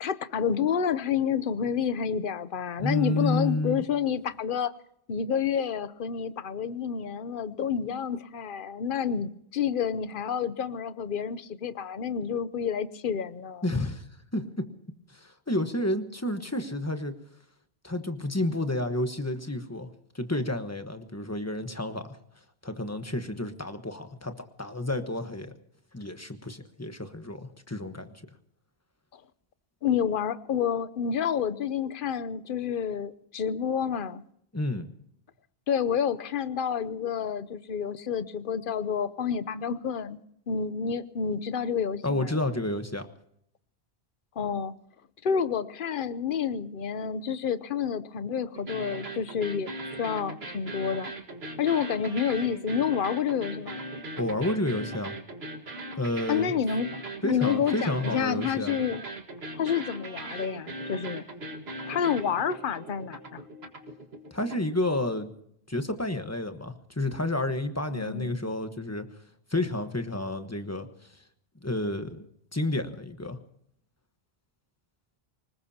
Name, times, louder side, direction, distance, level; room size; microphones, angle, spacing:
voice 1, 0.0-4.7 5.1-13.6 29.1-29.2 29.8-34.2 35.7-40.2 40.5-42.4 44.4-44.7 45.2-51.1 51.6-53.8 56.3-56.9 57.2-59.0 59.5-61.3 61.9-63.4 67.9-68.4, left 7 dB, 60° left, 0.9 m, -29 dB
voice 2, 2.8-3.8 13.6-14.1 14.3-14.7 15.1-17.1 17.8-19.9 20.1-22.2 22.6-25.5 25.9-28.2 34.5-34.9 42.0-43.1 54.2-55.1 56.0-56.5 57.2-58.8 64.3-65.3 65.7-69.1 69.5-70.9 71.6-73.4, left 1 dB, 15° left, 1.2 m, -30 dB
sound 1, 48.5-64.7, right 1 dB, 80° right, 2.0 m, -39 dB
25.0 x 20.0 x 2.9 m
omnidirectional pair, 1.0 m